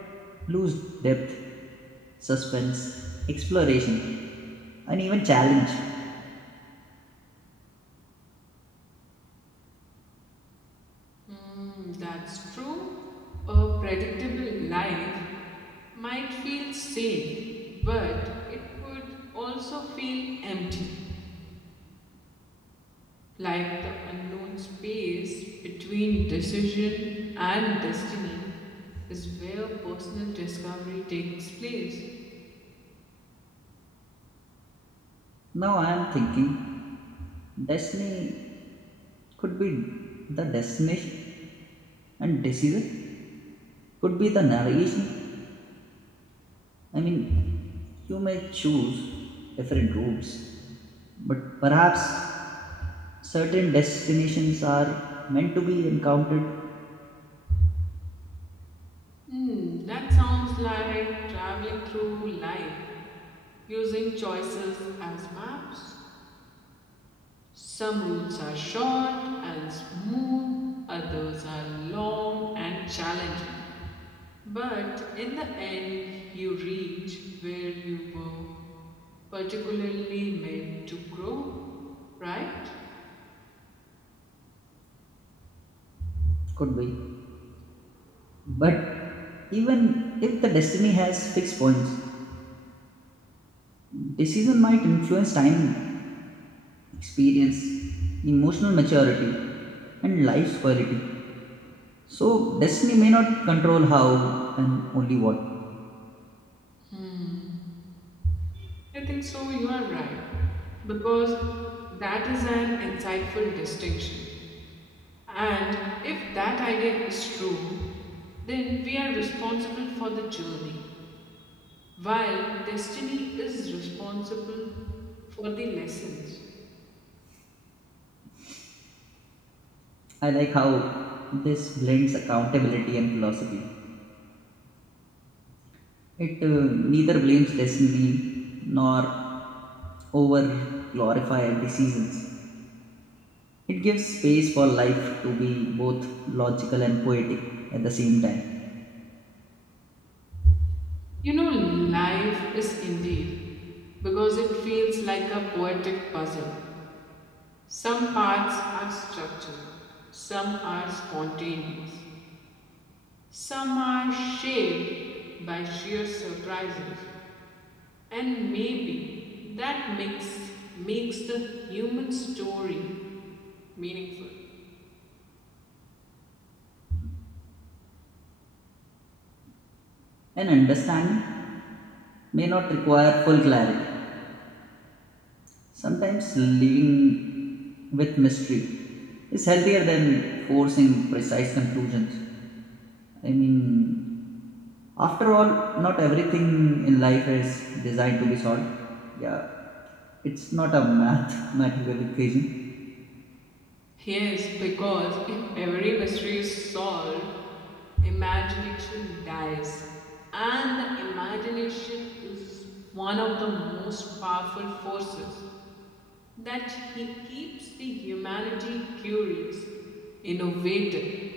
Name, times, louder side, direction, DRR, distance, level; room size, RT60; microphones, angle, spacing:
voice 1, 0.5-1.3 2.2-2.9 3.3-4.1 4.9-5.8 35.5-36.6 37.6-38.4 39.4-39.9 40.3-41.1 42.2-42.9 44.0-45.1 46.9-47.4 48.1-49.0 49.6-50.4 51.2-52.2 53.2-55.0 55.3-56.5 57.6-57.7 60.1-60.2 86.2-87.0 88.5-88.9 89.5-92.0 93.9-95.9 97.0-97.7 98.2-99.4 100.0-101.1 102.1-105.4 108.6-108.7 128.4-128.7 130.2-130.9 131.3-133.7 136.2-138.3 138.6-139.2 140.1-140.7 140.9-142.2 143.7-147.4 147.7-148.4 150.4-150.6 176.9-177.1 180.4-181.2 182.3-183.9 185.7-187.3 187.9-188.7 189.3-192.2 193.2-194.0 195.0-198.8 199.1-199.5 200.2-202.5, right 1 dB, 20° right, 3 dB, 0.6 m, -23 dB
voice 2, 11.3-13.0 13.5-15.2 15.9-17.3 17.7-19.0 19.3-20.9 23.4-28.5 29.1-32.0 59.3-62.8 63.7-65.9 67.5-70.5 70.9-73.6 74.4-78.5 79.3-81.6 82.2-82.7 106.9-107.6 108.9-110.2 110.8-111.4 111.9-114.3 115.3-117.8 118.4-120.8 122.0-124.7 125.4-126.4 151.2-153.4 154.0-156.5 157.7-159.7 160.1-162.0 163.3-165.0 165.4-167.1 168.1-169.2 169.4-170.5 170.7-172.9 173.8-174.4 204.0-207.3 208.0-209.8 210.3-212.6 212.9-215.4 216.4-219.6 220.2-221.0, equal, ahead, -5 dB, 3.2 m, -30 dB
26.0 x 20.0 x 2.7 m, 2.6 s
head